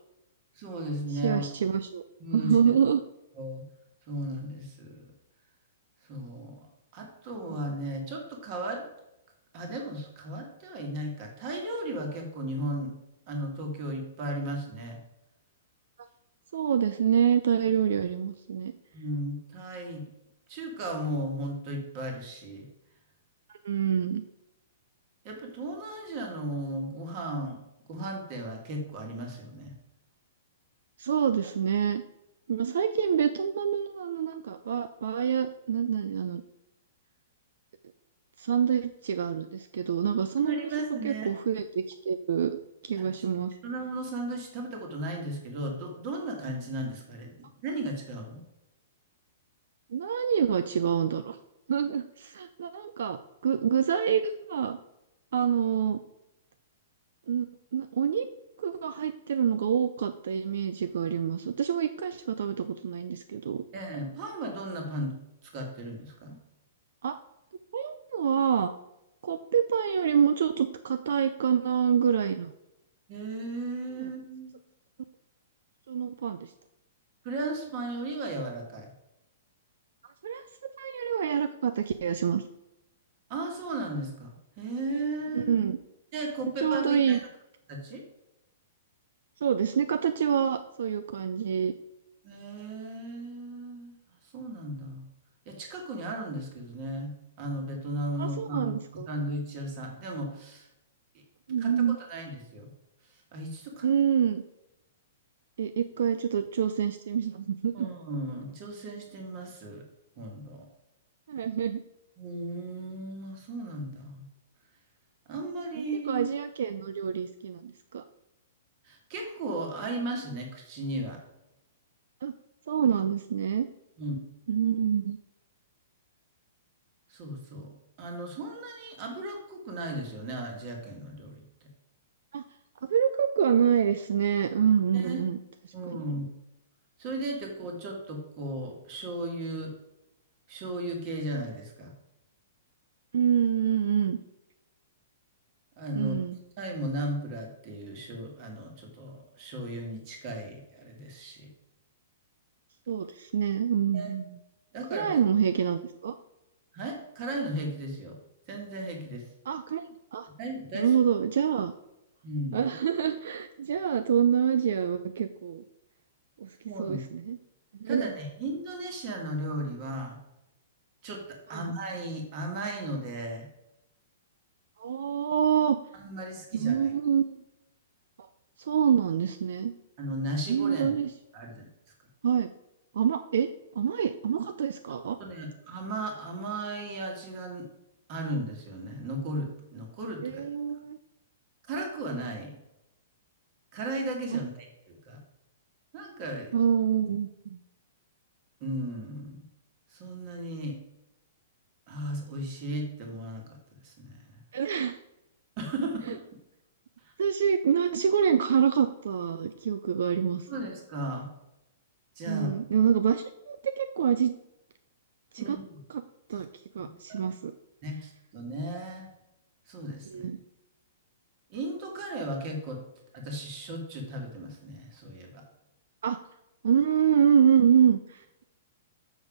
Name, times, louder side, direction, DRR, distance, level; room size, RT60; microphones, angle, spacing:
voice 1, 0.6-1.5 2.2-2.5 3.3-3.7 4.1-5.1 6.0-6.7 6.9-8.9 9.5-12.9 13.3-15.0 18.9-20.1 20.5-22.7 25.2-27.6 27.9-29.7 40.4-41.3 43.0-43.2 43.6-48.4 63.7-65.2 65.5-66.4 73.1-74.6 77.2-78.9 83.3-85.5 86.1-87.2 87.7-88.0 92.2-94.0 94.3-95.1 95.5-98.8 99.0-100.7 101.6-102.7 103.3-103.9 107.7-109.8 110.2-110.7 112.2-114.3 115.3-116.3 118.8-121.2 124.0-124.2 127.1-127.7 128.0-131.4 134.9-135.3 135.7-136.2 137.0-139.7 140.5-141.9 145.8-146.2 146.6-151.5 153.9-154.1 154.7-155.1 156.7-158.2 158.5-159.3 160.4-160.9 162.2-162.6 166.6-167.0 167.9-170.2 171.0-173.5 175.9-176.9 180.0-180.9 181.3-181.7 185.2-187.7 188.1-190.2 191.7-192.6 193.7-194.5 194.9-195.2 195.9-196.5 198.6-199.4 199.9-200.8 201.9-203.6 203.8-204.4 205.6-206.2 207.0-207.1 210.5-211.3 212.2-212.5 215.4-215.8 216.8-217.3 217.8-219.1 219.7-220.1 221.5-222.8 223.1-225.4, right 1 dB, 25° right, 2 dB, 1.7 m, -35 dB
voice 2, 1.1-2.0 2.3-3.0 7.5-7.6 16.5-18.7 23.6-24.2 31.0-32.0 32.5-36.4 38.4-40.7 41.0-42.6 42.8-43.5 49.9-51.4 51.7-54.8 55.3-56.0 57.3-58.3 58.6-63.6 67.0-67.2 67.7-68.7 69.2-72.5 74.0-74.1 75.9-76.5 80.2-82.4 85.3-85.8 86.6-87.2 89.4-91.7 98.2-99.1 101.5-102.0 103.8-104.4 105.6-107.9 111.3-111.8 115.8-118.0 122.2-122.3 122.7-123.7 124.5-125.2 132.3-132.4 132.8-135.4 135.9-136.0 143.1-144.2 145.9-146.4 152.9-154.3 154.9-156.2 159.5-160.3 160.7-161.7 162.5-165.6 166.4-167.4 167.8-168.1 171.5-171.7 174.8-175.8 176.5-177.4 178.2-178.3 178.6-179.7 180.5-181.1 182.2-182.5 182.9-183.5 183.7-185.2 190.2-191.0 194.3-194.4 196.5-197.6 204.5-205.0 207.2-210.5 212.3-214.3 215.3-215.6 215.9-216.0 216.3-216.5 216.7-217.6 220.1-220.4 226.0-226.2 226.6-228.4, right 8 dB, 60° right, 9 dB, 0.5 m, -26 dB
7.0 x 6.3 x 5.0 m, 0.89 s
hypercardioid pair, 180°, 0 cm